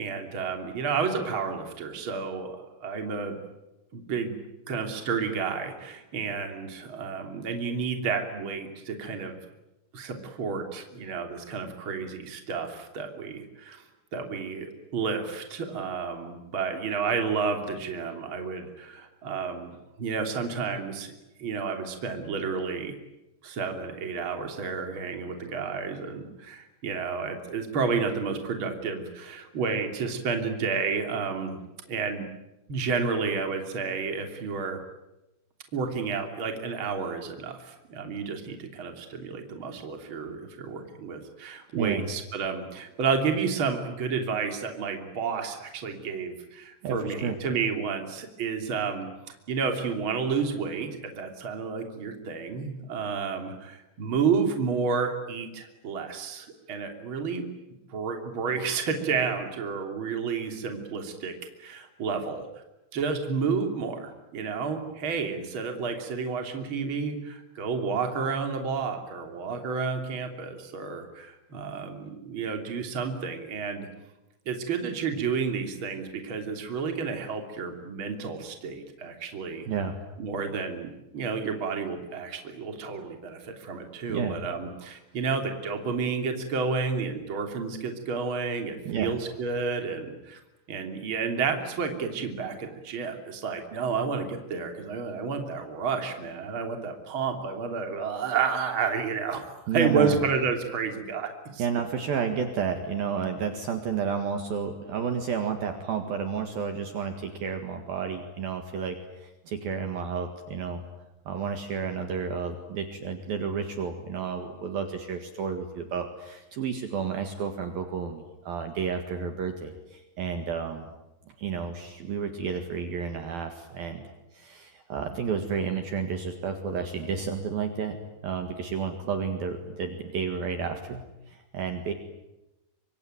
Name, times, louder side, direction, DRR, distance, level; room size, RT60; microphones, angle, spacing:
voice 1, 0.0-3.4 3.9-4.4 4.7-9.4 9.9-13.8 14.1-14.7 14.9-19.7 20.0-21.1 21.4-23.0 23.4-31.6 31.9-32.2 32.7-34.8 35.7-57.5 57.9-61.3 61.6-62.5 62.9-73.9 74.4-79.7 80.2-90.4 90.7-99.4 99.7-101.6, right 5 dB, 30° right, 5 dB, 3.1 m, -31 dB
voice 2, 46.8-47.4 79.7-80.0 84.1-84.4 88.8-89.1 99.7-100.2 101.6-110.8 111.3-120.9 121.3-128.0 128.2-131.0 131.3-131.9, right 6 dB, 60° right, 6 dB, 3.3 m, -31 dB
25.5 x 24.5 x 9.3 m, 0.98 s
omnidirectional pair, 5.3 m